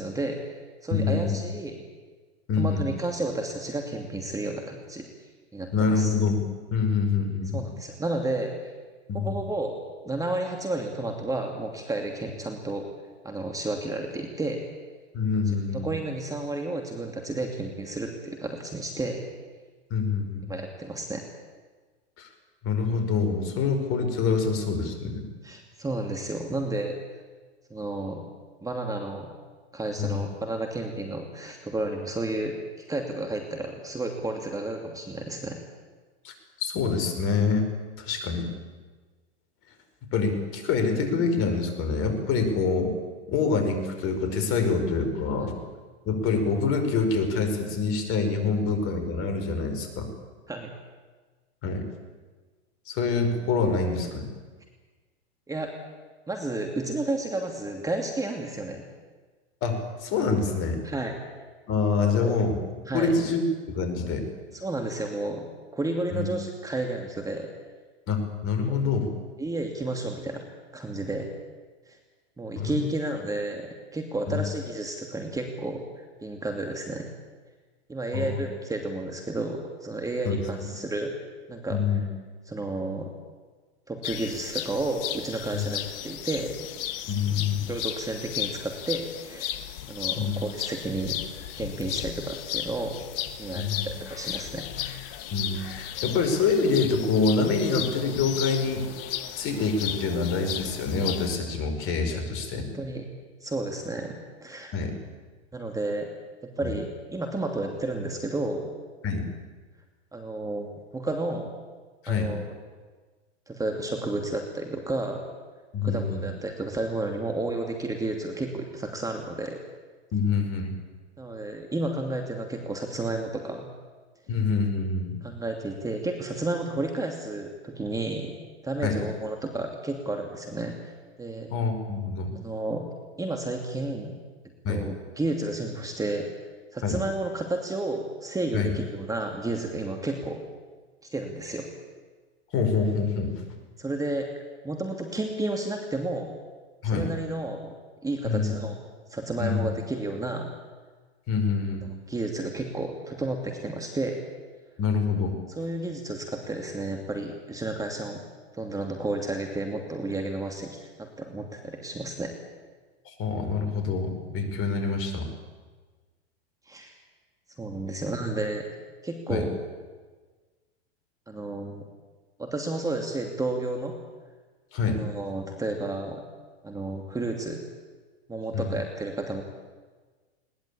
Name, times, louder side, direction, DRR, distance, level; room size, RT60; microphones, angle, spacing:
voice 1, 0.0-1.8 2.6-5.0 5.5-6.1 7.5-8.7 9.1-9.8 10.0-12.8 13.2-14.7 15.5-19.3 20.5-21.2 25.4-26.9 27.7-28.2 28.6-29.3 29.7-35.6 45.4-45.5 50.5-50.7 55.5-55.7 56.3-58.8 60.8-61.2 62.0-62.4 62.9-63.1 64.5-67.5 68.6-68.8 69.4-70.4 70.7-71.3 71.9-72.0 72.4-77.1 77.9-81.1 81.5-81.8 82.5-83.1 83.9-86.6 87.6-89.5 89.9-91.2 91.5-93.0 93.4-94.6 102.1-102.2 102.5-103.0 103.4-104.7 105.5-106.1 106.4-108.7 110.1-111.5 112.1-112.5 113.5-115.3 115.8-119.6 121.2-123.7 125.2-128.3 128.6-130.9 131.2-131.5 132.3-132.9 133.2-134.1 134.7-136.3 136.7-140.4 141.0-141.7 143.8-144.3 144.6-146.3 146.8-147.7 148.0-148.8 149.1-150.5 152.1-154.2 155.5-158.2 158.5-162.3 166.7-167.0 167.6-168.8 169.0-169.5 171.3-171.9 172.4-173.9 174.8-176.2 176.6-177.6 178.3-179.4, right 2 dB, 10° right, 3 dB, 2.7 m, -32 dB
voice 2, 0.9-1.4 2.5-2.9 5.7-6.4 6.7-7.7 9.1-9.4 15.1-15.9 19.9-20.5 22.2-22.3 22.6-25.3 30.0-30.2 36.2-36.3 36.6-37.7 38.0-38.5 40.1-42.9 43.3-45.5 46.1-50.1 51.6-51.9 52.9-54.3 59.6-60.8 61.7-62.6 62.9-63.4 63.7-64.2 66.1-66.3 68.1-69.1 72.6-72.9 74.3-74.4 78.1-78.4 80.3-80.7 81.7-82.0 85.5-85.7 87.1-87.7 90.2-90.4 93.6-93.9 95.3-98.8 99.4-102.6 104.7-104.9 106.6-106.7 109.0-109.3 112.0-112.3 115.7-116.2 120.1-120.7 124.3-125.2 128.8-129.0 131.5-132.3 134.6-134.9 136.8-137.0 138.5-138.7 142.5-143.4 146.8-147.1 148.2-148.6 149.4-149.7 151.3-151.8 154.8-155.3 163.2-165.3 169.3-169.5 174.7-175.0 178.5-178.7, left 5 dB, 40° left, 6 dB, 5.3 m, -26 dB
sound 1, 84.0-101.4, left 11 dB, 60° left, 1.7 m, -35 dB
21.0 x 19.5 x 8.7 m, 1.4 s
hypercardioid pair, 105°, 33 cm